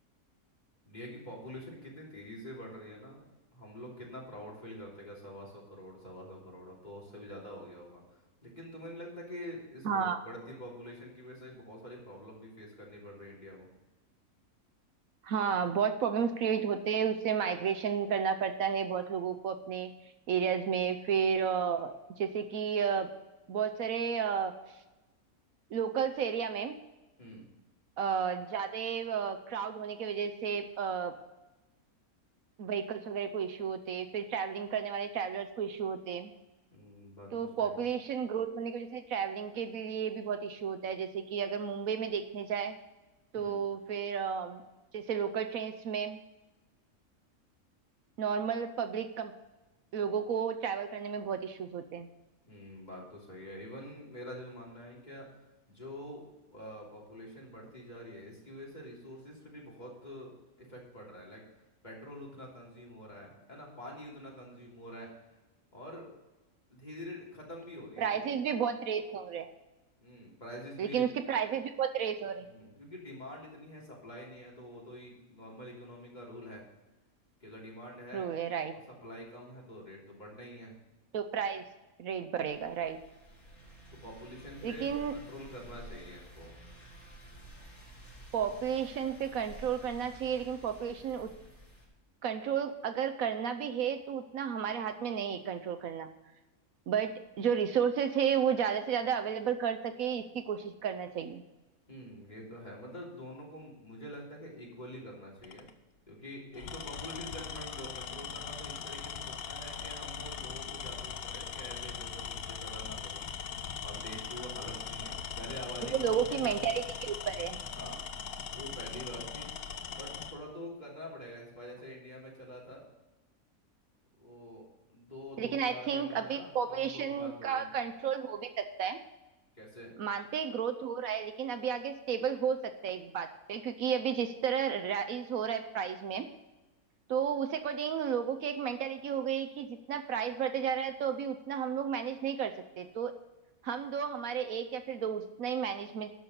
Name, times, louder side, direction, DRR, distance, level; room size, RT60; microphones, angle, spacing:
voice 1, 0.8-3.2 3.5-13.7 27.2-27.5 36.7-37.8 43.3-43.6 52.5-55.3 55.7-56.2 56.5-60.3 60.6-61.4 61.8-65.1 65.7-66.1 66.7-68.3 70.0-71.1 72.4-76.6 77.4-78.3 78.7-80.8 83.9-86.6 101.9-105.7 106.1-113.3 113.8-116.6 117.7-118.0 118.5-119.5 119.9-122.8 124.2-127.7 129.6-129.9, equal, 30° left, -4 dB, 3.3 m, -46 dB
voice 2, 9.8-10.2 15.2-19.9 20.3-23.1 23.5-24.5 25.7-26.8 28.0-31.1 32.6-36.3 37.3-42.8 43.3-44.6 44.9-46.2 48.2-49.3 49.9-52.1 68.0-69.5 70.8-72.5 78.1-78.7 81.1-81.7 82.0-83.0 84.6-85.1 88.3-91.3 92.2-96.1 96.9-101.4 115.8-117.6 125.4-129.0 130.0-136.3 137.1-143.1 143.6-146.1, right 7 dB, 70° right, 8 dB, 1.1 m, -32 dB
sound 1, 82.5-91.9, right 1 dB, 60° left, 4.2 m, -52 dB
Tools, 105.4-105.7 106.5-120.4, left 7 dB, 75° left, 1.3 m, -40 dB
12.5 x 5.6 x 7.0 m, 1.0 s
omnidirectional pair, 1.5 m